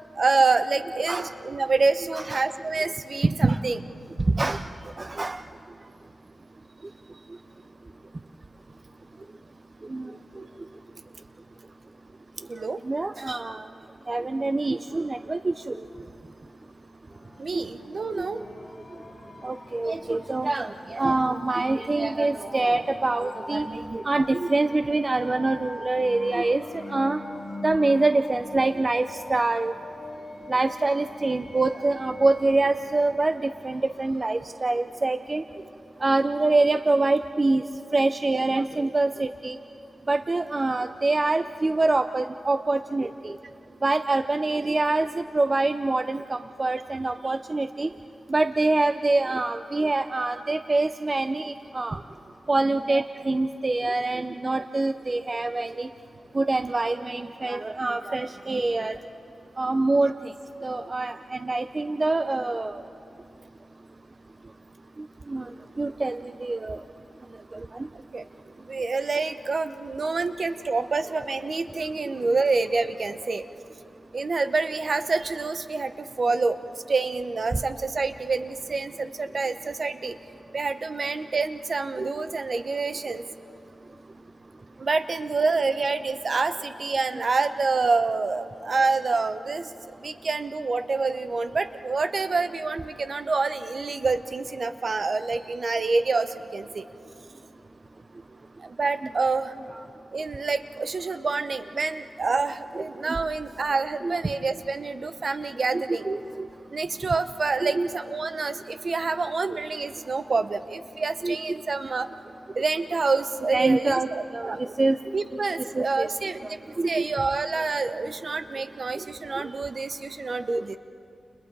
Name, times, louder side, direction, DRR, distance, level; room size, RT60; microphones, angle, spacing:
voice 1, 0.2-3.8 12.5-12.8 17.4-18.4 68.1-68.3 68.7-73.4 74.1-76.6 76.9-80.1 80.5-83.2 84.8-89.7 90.0-96.9 98.6-99.5 100.1-106.0 106.7-112.1 112.5-114.6 115.1-116.6 116.8-120.8, right 3 dB, 50° right, 10 dB, 0.9 m, -27 dB
voice 2, 3.2-3.6 4.3-4.6 5.0-5.4 9.9-10.1 10.4-10.5 12.8-13.6 14.1-15.7 17.5-17.6 18.1-18.5 19.4-26.6 26.9-27.2 27.6-29.7 30.5-35.4 36.0-37.6 37.9-39.6 40.1-43.4 43.8-47.9 48.3-52.0 52.5-55.9 56.3-59.0 59.6-60.3 60.6-62.8 65.3-65.5 65.8-66.8 67.5-67.6 82.0-82.1 102.8-102.9 104.0-104.2 105.7-106.5 107.6-107.9 111.2-111.4 113.5-115.0 115.3-115.4 115.7-116.1 116.8-117.1 119.0-119.1, right 2 dB, 35° right, 9 dB, 0.5 m, -25 dB
sound 1, 17.1-34.6, left 2 dB, 45° left, 5.8 m, -43 dB
30.0 x 30.0 x 4.0 m, 2.6 s
wide cardioid pair, 110°, 0 cm